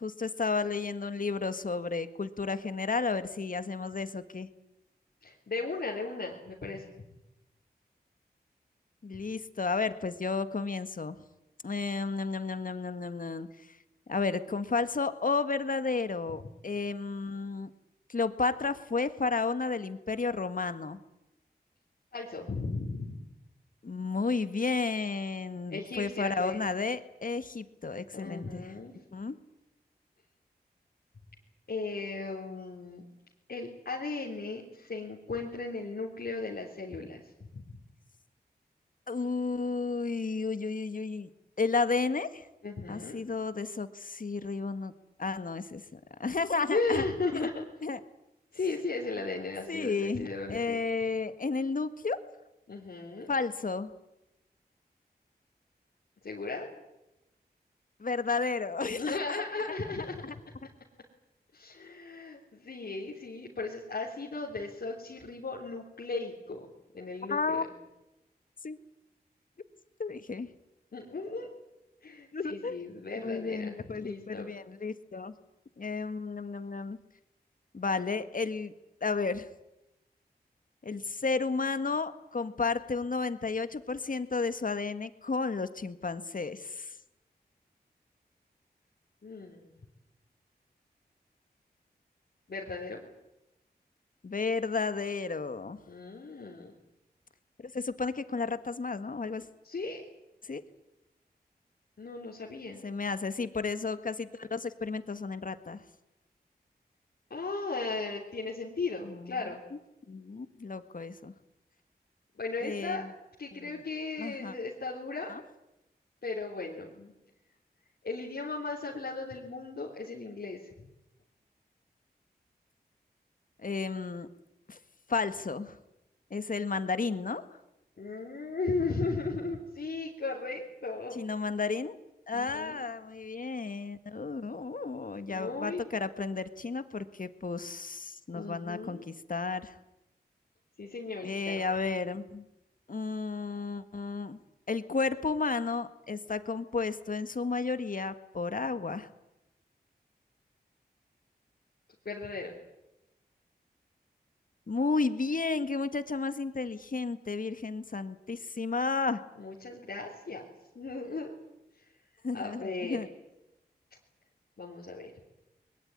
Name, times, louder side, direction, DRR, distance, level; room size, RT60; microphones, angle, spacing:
voice 1, 0.0-4.5 9.0-11.2 11.6-13.5 14.1-17.7 18.1-21.0 23.8-28.7 29.1-29.4 39.1-41.3 41.6-42.5 42.9-44.9 45.2-47.0 47.3-47.5 47.8-48.0 49.7-52.2 53.3-53.9 58.0-59.1 67.3-67.6 68.6-68.8 70.0-70.5 72.3-72.8 73.2-75.3 75.8-77.0 77.7-78.7 79.0-79.5 80.8-86.9 94.2-95.8 97.6-99.5 100.4-100.6 102.8-105.8 109.1-109.5 110.1-111.3 112.6-113.0 113.5-113.8 114.2-114.5 115.3-115.4 123.6-124.3 124.7-124.8 125.1-125.8 126.3-127.4 131.1-132.0 132.3-139.8 141.2-142.4 142.9-144.4 144.7-149.1 154.7-159.2 162.2-163.1, left 4 dB, 55° left, 11 dB, 1.7 m, -32 dB
voice 2, 5.2-6.9 22.1-23.2 25.7-26.6 28.1-29.0 31.7-33.0 33.5-37.2 37.5-37.6 42.6-43.2 46.7-47.6 48.5-50.8 52.7-53.3 56.2-56.7 58.9-60.3 61.5-67.7 70.9-71.5 72.0-74.5 89.2-89.7 92.5-93.1 95.9-96.7 99.6-100.0 102.0-102.8 107.3-109.6 112.4-113.0 113.4-115.3 116.2-117.1 118.0-120.7 128.0-131.2 132.3-132.8 135.3-135.8 138.3-139.0 140.8-141.6 152.1-152.5 159.4-160.4 160.8-161.3 162.3-163.0 164.6-165.1, left 3 dB, 70° left, -3 dB, 3.5 m, -36 dB
21.0 x 21.0 x 9.7 m, 0.92 s
wide cardioid pair, 60°, 17 cm